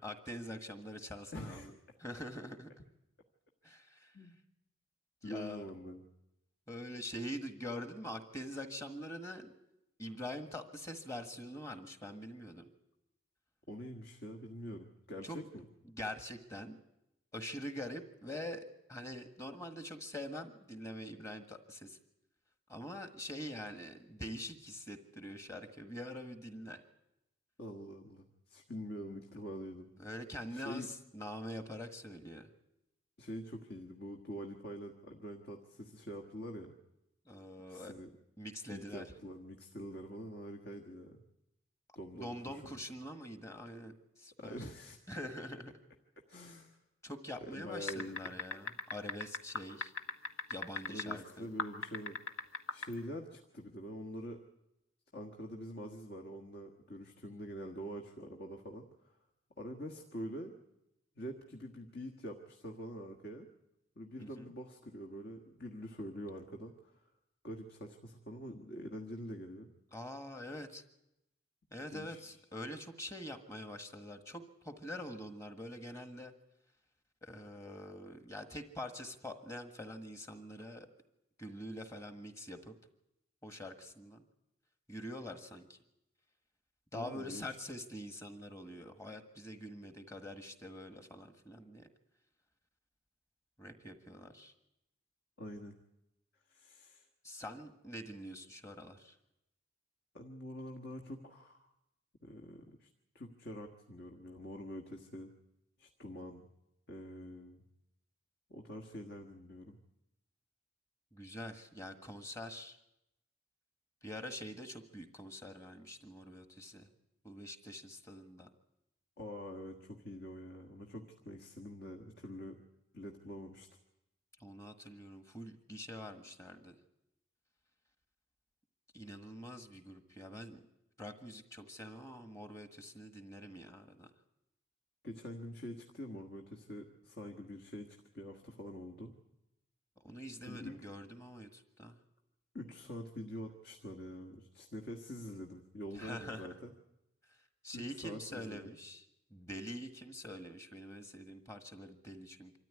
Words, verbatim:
Akdeniz akşamları çalsın abi. Ya öyle şeyi gördün mü? Akdeniz akşamlarına İbrahim Tatlıses versiyonu varmış. Ben bilmiyordum. O neymiş ya, bilmiyorum. Gerçek Çok mi? gerçekten aşırı garip ve hani normalde çok sevmem dinlemeyi İbrahim Tatlıses. Ama şey yani değişik hissettiriyor şarkı. Bir ara bir dinle. Allah Allah. Hiç bilmiyorum, ilk defa duydum. Öyle kendine Şey az name yaparak söylüyor. şey çok iyiydi. Bu Dua Lipa ile İbrahim Tatlıses'i şey yaptılar ya. Aa, İkisini beat mixlediler. yaptılar, mixlediler falan, harikaydı ya. Domdom Domdom kurşun. kurşunla mıydı? Aynen. Süper. Aynen. Çok yapmaya Bayağı başladılar ya. Arabesk şey, yabancı şarkı. Arabesk'te böyle bir şey şeyler çıktı bir de. Ben onları, Ankara'da bizim Aziz var. Onunla görüştüğümde genelde o açıyor arabada falan. Arabesk böyle rap gibi bir beat yapmışlar falan arkaya. Böyle Hı birden hı. bir bas giriyor, böyle Güllü söylüyor arkadan. Garip, saçma sapan ama eğlenceli de geliyor. Aa evet. Evet evet. Değişik. Öyle çok şey yapmaya başladılar. Çok popüler oldu onlar. Böyle genelde eee yani tek parçası patlayan falan insanlara güllüyle falan mix yapıp o şarkısından yürüyorlar sanki. Daha Valla böyle sert değişik. sesli insanlar oluyor. Hayat bize gülmedi, kader işte böyle falan filan diye rap yapıyorlar. Aynen. Sen ne dinliyorsun şu aralar? Ben bu aralar daha çok e, işte Türkçe rock dinliyorum ya. Mor ve Ötesi, işte Duman, e, o tarz şeyler dinliyorum. Güzel. Yani konser bir ara şeyde çok büyük konser vermiştim Mor ve Ötesi. Bu Beşiktaş'ın stadında. Aa evet, çok iyiydi o ya. Ona çok gitmek istedim de bir türlü bilet bulamamıştım. Onu hatırlıyorum. Full gişe vermişlerdi. İnanılmaz bir grup ya. Ben rock müzik çok sevmem ama Mor ve Ötesi'ni dinlerim ya arada. Geçen gün şey çıktı ya, Mor ve Ötesi saygı bir şey çıktı. Bir hafta falan oldu. Onu izlemedim. Gördüm ama YouTube'da. Üç saat video atmışlar ya. Hiç nefessiz izledim. Yoldaydım zaten. Üç Şeyi kim saat izledim. söylemiş? Deli'yi kim söylemiş? Benim en sevdiğim parçaları Deli çünkü.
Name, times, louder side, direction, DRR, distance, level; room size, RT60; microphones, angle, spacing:
voice 1, 0.0-1.7 2.0-2.7 3.6-4.2 5.2-5.7 6.7-9.5 10.0-12.7 15.2-15.4 15.8-16.8 17.3-22.0 22.7-26.8 30.0-32.5 37.2-37.9 38.4-39.1 42.1-44.6 45.1-45.7 46.4-46.5 47.0-49.9 50.5-51.5 64.2-64.5 69.9-70.8 71.7-76.3 77.2-80.9 81.4-82.8 83.4-84.2 84.9-85.8 86.9-91.9 93.6-94.5 97.2-99.2 111.1-112.8 114.0-116.9 117.2-118.5 124.4-126.7 128.9-130.6 131.0-134.1 140.0-142.0 145.9-146.5 147.3-147.4 147.6-149.0 149.3-152.5, left 1 dB, 15° left, 6 dB, 1.5 m, -45 dB
voice 2, 1.3-1.7 4.1-4.4 5.2-6.0 13.7-15.7 27.6-29.9 30.5-30.9 33.2-36.7 37.7-38.1 38.6-41.2 41.9-42.7 44.4-45.0 46.3-46.8 47.4-48.3 50.9-52.3 52.7-54.4 55.1-59.2 59.6-60.5 61.2-63.5 64.0-67.0 67.4-69.7 71.9-72.2 86.9-87.6 95.4-95.8 96.5-97.1 100.1-101.7 102.2-102.9 103.1-105.3 105.8-106.5 106.9-107.6 108.5-109.8 119.2-122.6 122.9-123.7 135.0-139.1 140.4-140.9 142.5-146.7 147.7-148.7, equal, 50° left, 2 dB, 1.5 m, -46 dB
sound 1, 47.9-51.2 51.6-52.9, left 3 dB, 75° left, 1.4 m, -37 dB
26.0 x 14.0 x 9.7 m, 0.89 s
head